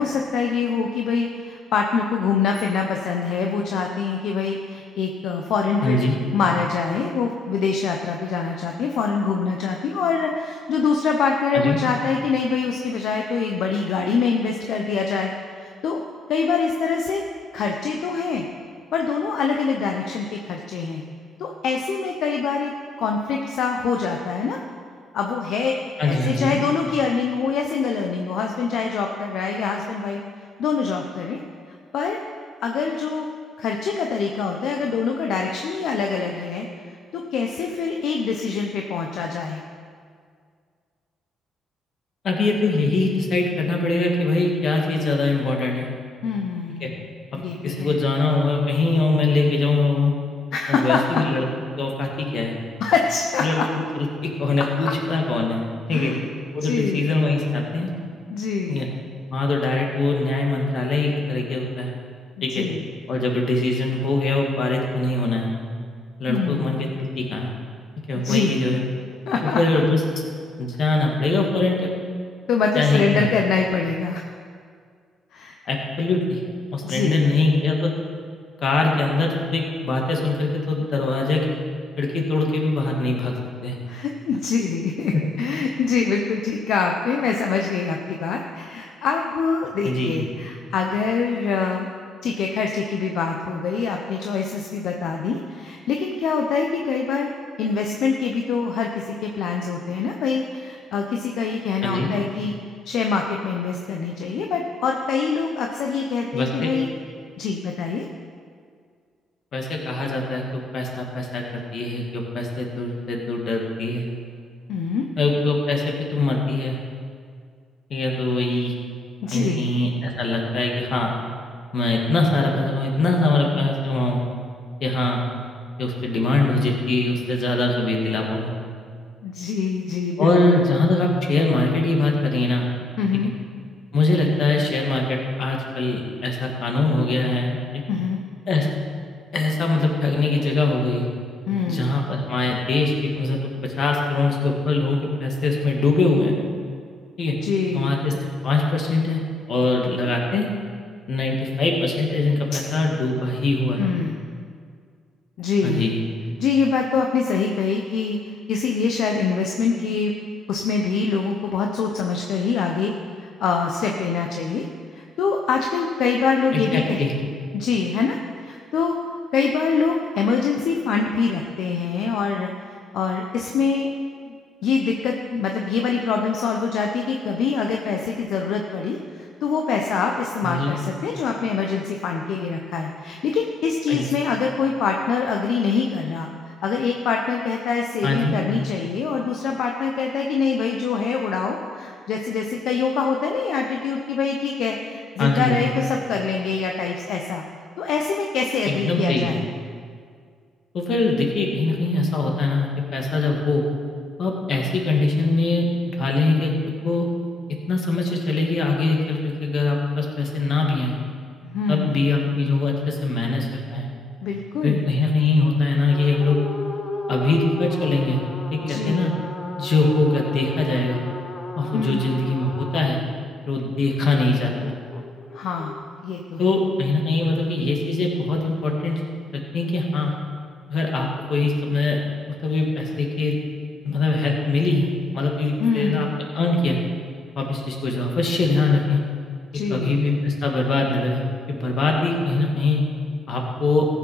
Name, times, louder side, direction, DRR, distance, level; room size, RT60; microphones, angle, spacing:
voice 1, 0.0-6.0 6.3-16.0 16.3-17.2 17.5-18.4 18.9-21.0 21.4-22.7 23.0-24.6 25.1-25.8 26.0-30.2 30.6-31.4 31.9-32.2 32.6-33.3 33.6-36.7 37.1-39.6 46.2-47.1 47.4-48.0 50.5-51.2 52.8-53.6 54.8-54.9 55.9-56.3 56.6-57.1 58.3-58.9 62.4-62.8 66.3-66.9 68.1-68.5 69.3-69.6 72.5-74.2 75.3-75.6 76.8-77.3 83.9-91.9 92.2-97.3 97.6-102.5 102.8-106.9 107.4-108.1 114.7-115.1 119.2-119.7 129.2-130.6 133.0-133.3 137.9-138.2 141.5-142.0 147.4-148.1 152.5-152.6 153.8-154.3 155.4-155.8 156.4-160.1 160.5-162.9 163.2-164.6 164.9-167.0 167.5-168.2 168.4-168.9 169.3-173.9 174.2-174.3 174.6-186.3 186.6-197.4 197.8-199.4 211.4-212.1 214.2-214.9 218.6-219.1 221.7-222.1 225.3-226.4 235.6-236.2 239.5-240.1, left 5 dB, 75° left, 2 dB, 0.8 m, -24 dB
voice 2, 5.8-6.1 11.5-11.8 26.0-26.6 42.2-45.9 46.8-46.9 47.3-50.1 50.7-51.5 51.8-52.5 53.4-55.6 55.9-56.1 56.5-57.9 58.7-58.9 59.3-61.9 62.4-62.6 63.1-65.5 66.2-67.5 68.1-68.8 69.4-70.0 70.6-71.9 72.8-73.3 75.7-76.4 76.7-77.9 78.6-81.4 82.0-83.3 83.6-83.8 89.8-90.2 101.8-102.1 106.3-106.7 109.5-114.1 115.2-116.8 117.9-118.7 119.3-121.1 121.7-124.2 124.8-125.2 125.8-128.5 130.2-132.7 133.9-137.8 138.5-138.7 139.3-141.1 141.6-146.4 147.2-147.4 147.7-148.1 148.4-149.2 149.5-150.5 151.1-153.8 155.6-156.0 166.5-167.1 180.4-180.8 183.9-184.1 188.0-188.3 195.2-195.6 198.7-199.3 200.7-203.6 204.2-206.5 206.8-207.1 207.7-210.9 211.7-213.9 214.6-216.4 217.1-218.2 218.5-219.1 219.6-221.0 221.6-223.0 223.5-224.7 226.4-229.0 229.5-230.1 230.7-232.0 232.3-233.4 233.8-236.1 236.3-236.8 237.4-239.0 239.7-241.2 241.5-242.8 243.3-243.8, left 3 dB, 60° left, 1 dB, 2.1 m, -22 dB
sound 1, 215.9-222.9 224.6-225.7, left 2 dB, 35° left, 0.9 m, -34 dB
15.0 x 7.2 x 5.6 m, 2.1 s
cardioid pair, 90°, 0 cm